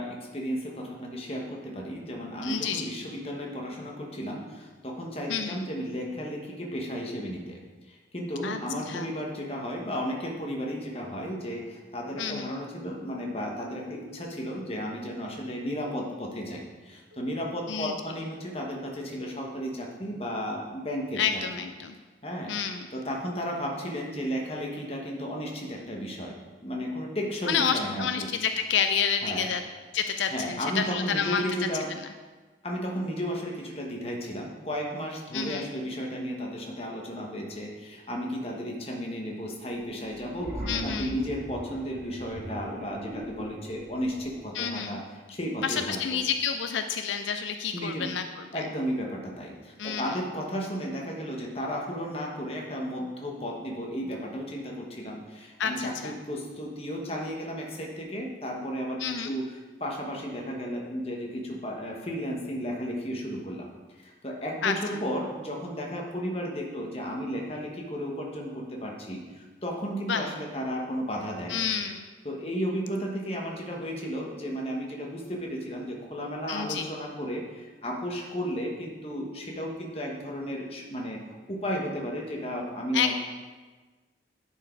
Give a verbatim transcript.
এক্সপেরিয়েন্সের কথা আপনাকে শেয়ার করতে পারি। যেমন আমি জি, যখন জি। বিশ্ববিদ্যালয়ে পড়াশোনা করছিলাম, তখন হুম, চাইছিলাম হুম। যে আমি লেখালেখিকে পেশা হিসেবে নিতে। কিন্তু আমার আচ্ছা। পরিবার যেটা হয় বা অনেকের পরিবারেই যেটা হয় যে তাদের হুম, একটা হুম। ধারণা ছিল মানে বা তাদের একটা ইচ্ছা ছিল যে আমি যেন আসলে নিরাপদ পথে যাই। তো নিরাপদ উম পথ জি। মানেই হচ্ছে তাদের কাছে ছিল সরকারি চাকরি বা ব্যাংকের একদম, চাকরি। একদম। হ্যাঁ? হুম। তো তখন তারা ভাবছিলেন যে লেখালেখিটা কিন্তু অনিশ্চিত একটা বিষয়। মানে কোন টেকসই মানে অস বিষয় না আরকি। অনিশ্চিত একটা ক্যারিয়ারের দিকে হ্যাঁ, যা যেতে হ্যাঁ, চাচ্ছেন, আমি সেটা আসলে তখন তারা নিজেও মানতে কিছুটা চাচ্ছিলেন না। আমি তখন নিজেও আসলে কিছুটা দ্বিধায় ছিলাম। কয়েক মাস হুম, ধরে হুম। আসলে বিষয়টা নিয়ে তাদের সাথে আলোচনা হয়েছে। আমি কি তাদের ইচ্ছা মেনে নেব, স্থায়ী পেশায় যাব? হুম, নাকি হুম। নিজের পছন্দের বিষয়টা বা যেটাকে বলে যে অনিশ্চিত পথে হুম, হুম। হাঁটা, সেই পথেই পাশাপাশি হাঁটব। নিজেকেও বোঝাচ্ছিলেন যে আসলে কি নিজেকে করবেন না করবেন। একদমই ব্যাপারটা তাই। তো হুম, হুম। তাদের কথা শুনে দেখা গেল যে তাড়াহুড়ো না করে একটা মধ্য পথ নিব এই ব্যাপারটাও চিন্তা করছিলাম। আমি আচ্ছা, আচ্ছা। চাকরির প্রস্তুতিও চালিয়ে গেলাম এক সাইড থেকে। তারপরে আবার হুম, কিছু হুম। পাশাপাশি দেখা গেল যে, যে কিছু পা আ ফ্রিল্যান্সিং লেখালেখিও শুরু করলাম। তো এক বছর আচ্ছা। পর যখন দেখা পরিবার দেখল যে আমি লেখালেখি করে উপার্জন করতে পারছি, তখন কিন্তু বাহ! আসলে তারা কোন বাধা দেয় নাই। হুম। তো এই অভিজ্ঞতা থেকে আমার যেটা হয়েছিল যে মানে আমি যেটা বুঝতে পেরেছিলাম যে খোলামেলা উম জি। আলোচনা করে আপোস করলে কিন্তু সেটাও কিন্তু এক ধরনের স মানে উপায় হতে পারে যেটা আমি এক অ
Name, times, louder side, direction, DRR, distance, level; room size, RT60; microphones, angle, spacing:
voice 1, 0.0-7.6 7.8-21.2 22.2-22.5 22.9-26.4 26.6-28.3 29.2-29.5 30.3-31.9 32.6-45.0 45.3-46.2 47.7-48.1 48.5-59.5 59.8-63.7 64.0-71.6 72.2-81.2 81.5-83.1, equal, 30° left, -1 dB, 1.2 m, -34 dB
voice 2, 2.4-2.9 5.3-5.6 8.4-8.6 8.9-9.1 12.2-12.5 17.7-17.9 21.2-22.0 22.5-22.9 27.5-29.6 29.9-31.5 35.3-35.7 40.7-41.2 44.5-45.0 45.6-48.6 49.8-50.2 55.6-56.2 59.0-59.3 64.6-65.0 70.1-70.3 71.5-72.1 76.5-76.9 82.9-83.1, left 7 dB, 85° left, 7 dB, 0.4 m, -29 dB
Telephone, 11.0-11.6 12.1-12.6 13.1-13.6 14.1-14.6 15.1-15.6 16.1-16.6 17.1-17.6 18.1-18.6, left 2 dB, 80° right, 0.9 m, -51 dB
sound 1, 40.0-44.4, equal, 55° right, 2.3 m, -39 dB
10.5 x 4.6 x 4.5 m, 1.3 s
head